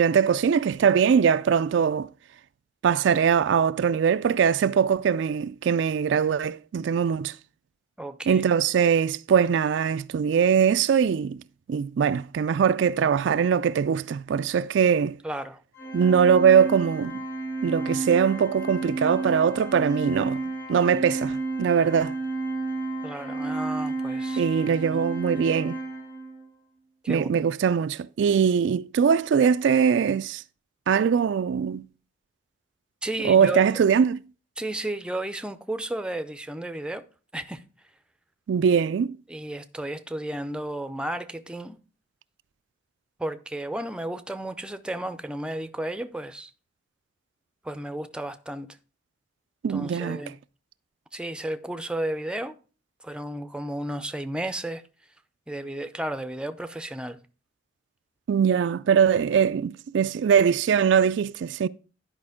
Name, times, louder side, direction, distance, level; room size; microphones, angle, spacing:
voice 1, 0.0-2.1 2.8-7.3 8.3-11.4 11.7-15.2 15.9-17.2 17.6-20.4 20.7-22.2 24.4-25.8 27.1-30.4 30.9-31.8 33.2-34.2 38.5-39.2 49.6-50.2 58.3-61.7, right 7 dB, 70° right, 0.3 m, -22 dB
voice 2, 8.0-8.4 15.2-15.6 23.0-24.4 24.9-25.0 27.0-27.5 33.0-33.6 34.6-37.0 37.3-37.6 39.3-41.8 43.2-46.5 47.6-48.8 49.7-50.4 51.1-52.6 53.0-54.8 55.5-57.2, right 1 dB, 5° right, 0.5 m, -33 dB
Organ, 15.7-26.5, right 3 dB, 60° left, 4.5 m, -31 dB
10.5 x 5.2 x 4.9 m
head